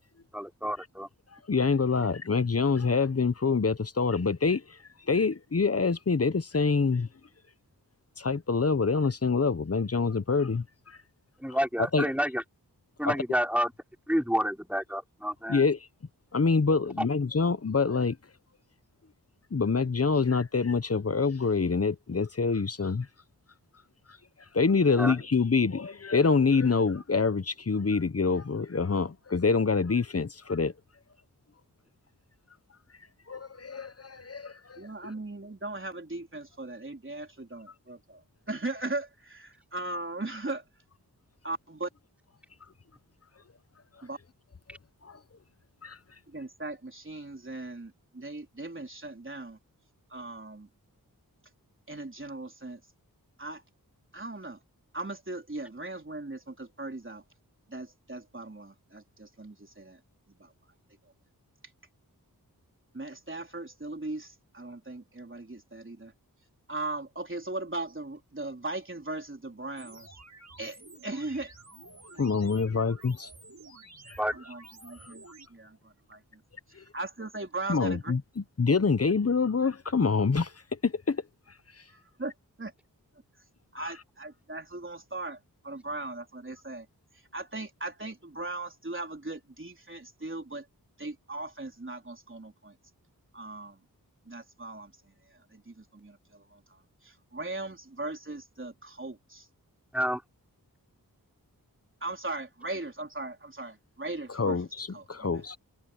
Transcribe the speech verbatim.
Solid starter, so. Yeah, I ain't gonna lie. Mac Jones have been proven better starter, but they, they, you ask me, they the same type of level. They on the same level. Mac Jones and Purdy. I think like I think like I think like you got uh Bridgewater as a backup. You know what I'm saying? Yeah, I mean, but Mac Jones, but like, but Mac Jones not that much of an upgrade, and that that tell you something. They need an elite Q B. They don't need no average Q B to get over the hump because they don't got a defense for that. Yeah, I mean, they don't have a defense for that. They, they actually don't. Real talk. um, um, but been sack machines, and they they've been shut down. Um, in a general sense, I I don't know. I'm gonna still yeah. Rams win this one because Purdy's out. That's that's bottom line. That's just let me just say that. That's bottom line. They gonna win. Matt Stafford still a beast. I don't think everybody gets that either. Um, okay, so what about the the Vikings versus the Browns? Come on, man, Vikings. Vikings. Yeah, I'm going to Vikings. I still say Browns got a great. Dylan Gabriel, bro. Come on. I, I that's who's gonna start for the Browns. That's what they say. I think I think the Browns do have a good defense still, but they offense is not gonna score no points. Um, that's all I'm saying. Yeah, their defense gonna be on the field a long time. Rams versus the Colts. Um, I'm sorry, Raiders. I'm sorry. I'm sorry, Raiders. Colts. Colts. Colts.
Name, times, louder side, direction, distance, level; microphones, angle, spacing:
voice 1, 0.3-1.1 11.4-12.4 13.0-13.7 14.1-15.6 17.0-17.1 25.0-25.2 44.7-44.8 74.2-74.3 99.9-100.2, equal, 5° right, 5.2 m, -29 dB
voice 2, 1.5-4.8 5.1-7.1 8.2-11.0 11.9-12.1 15.5-15.8 16.3-18.2 19.5-23.1 24.5-30.7 33.3-34.8 45.0-45.2 45.8-46.0 72.2-73.3 74.1-74.2 76.8-76.9 77.7-80.5 80.8-81.2 83.8-83.9 104.3-105.6, left 4 dB, 40° left, 1.0 m, -26 dB
voice 3, 34.8-40.6 41.4-41.9 44.0-44.2 46.3-49.6 50.1-50.7 51.9-52.8 53.4-53.6 54.1-54.6 54.9-57.2 57.7-60.0 60.4-60.5 62.9-66.1 66.7-70.1 70.6-71.5 74.3-76.4 76.9-78.2 81.9-82.3 82.6-82.7 83.7-86.9 87.3-90.7 91.0-92.7 93.3-93.8 94.3-99.5 102.0-104.6 104.9-105.3, right 2 dB, 35° right, 4.0 m, -38 dB
sound 1, 69.8-75.5, right 3 dB, 50° right, 6.2 m, -51 dB
wide cardioid pair, 60°, 37 cm